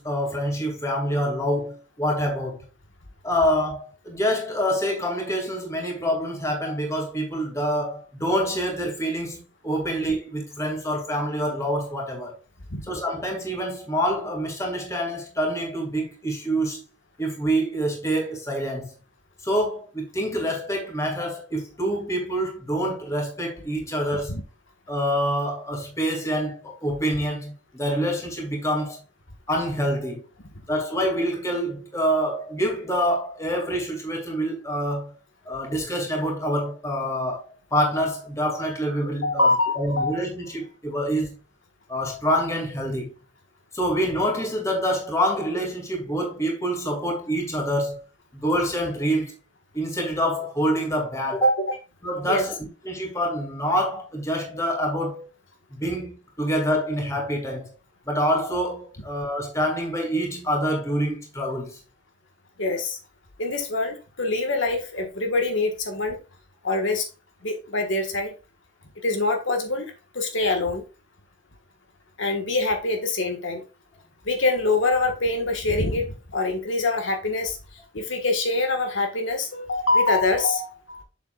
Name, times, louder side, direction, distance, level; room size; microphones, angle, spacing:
voice 1, 0.0-2.6 3.2-12.4 12.9-16.8 17.2-18.9 19.4-24.4 24.9-29.0 29.5-30.2 30.7-35.1 35.5-39.5 39.8-41.3 41.9-43.1 43.7-48.0 48.3-49.4 49.7-51.6 52.0-55.3 55.8-57.7 58.1-61.8, equal, 15° left, 2.4 m, -26 dB
voice 2, 39.2-40.1 52.2-52.4 62.6-63.0 63.4-66.2 66.6-67.1 67.4-68.3 69.0-70.8 72.2-73.6 74.2-77.6 77.9-81.0, left 2 dB, 75° left, 1.6 m, -24 dB
7.2 x 7.0 x 2.4 m
head